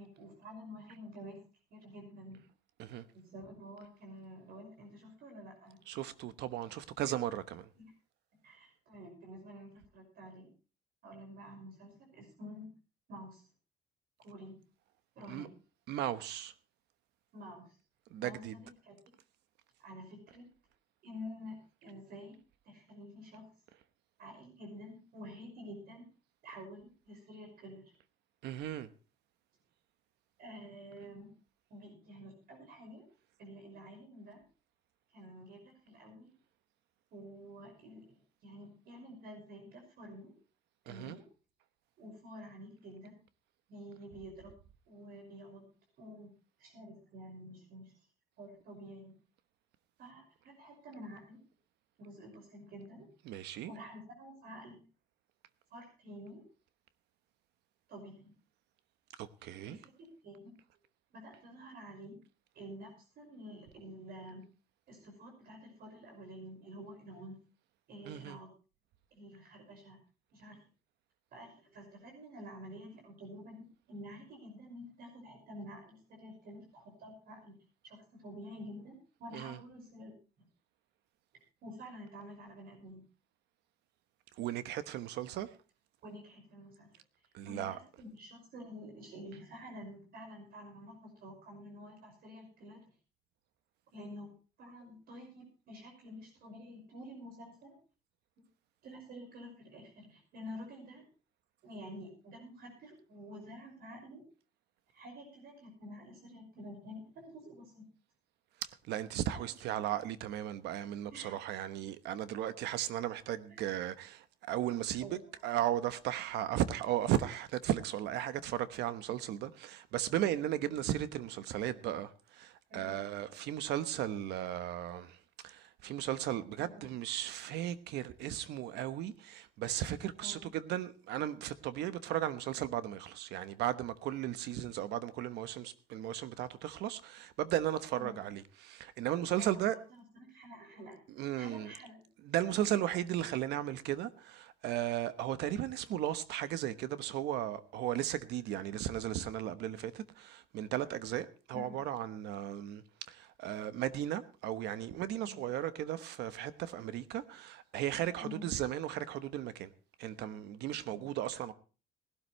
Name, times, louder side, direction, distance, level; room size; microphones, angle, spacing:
voice 1, 0.0-1.4 1.7-2.4 3.1-5.8 7.8-7.9 8.4-10.5 11.0-12.7 13.1-13.4 14.2-14.6 15.2-15.5 17.3-17.8 18.2-19.0 19.8-20.5 21.0-21.6 21.8-22.4 22.6-23.5 24.2-26.1 26.4-27.9 30.4-31.3 31.7-33.0 33.4-34.4 35.1-36.3 37.1-40.3 40.8-41.2 42.0-43.1 43.7-44.5 44.9-45.6 46.0-46.3 46.6-48.0 48.4-49.1 50.0-51.4 52.0-53.1 53.7-54.9 55.7-56.4 57.9-58.3 59.7-60.5 61.1-62.2 62.5-64.4 64.9-67.4 67.9-68.5 69.1-70.0 70.3-70.6 71.3-77.5 77.8-80.4 81.6-83.0 86.0-86.9 87.4-92.8 93.9-94.3 94.6-97.8 98.8-101.1 101.6-104.2 104.9-107.8 111.1-111.4 113.5-113.6 115.0-115.2 115.5-115.6 120.5-120.7 122.7-123.0 126.5-126.9 130.2-130.5 137.9-138.2 139.3-141.0 141.4-142.1 142.5-143.0 151.5-151.8 155.2-155.5 158.2-158.5 160.9-161.1, equal, 65° right, 5.7 m, -49 dB
voice 2, 5.9-7.7 15.3-15.5 15.9-16.5 18.1-18.5 28.4-28.9 40.9-41.2 53.3-53.7 59.2-59.8 68.1-68.4 79.3-79.6 84.4-85.5 87.3-87.8 108.6-115.2 115.4-125.2 125.4-139.8 141.2-141.7 142.2-152.8 153.1-159.7 160.0-161.5, right 12 dB, 80° right, 1.1 m, -36 dB
19.0 x 12.5 x 3.2 m
cardioid pair, 110°, 17 cm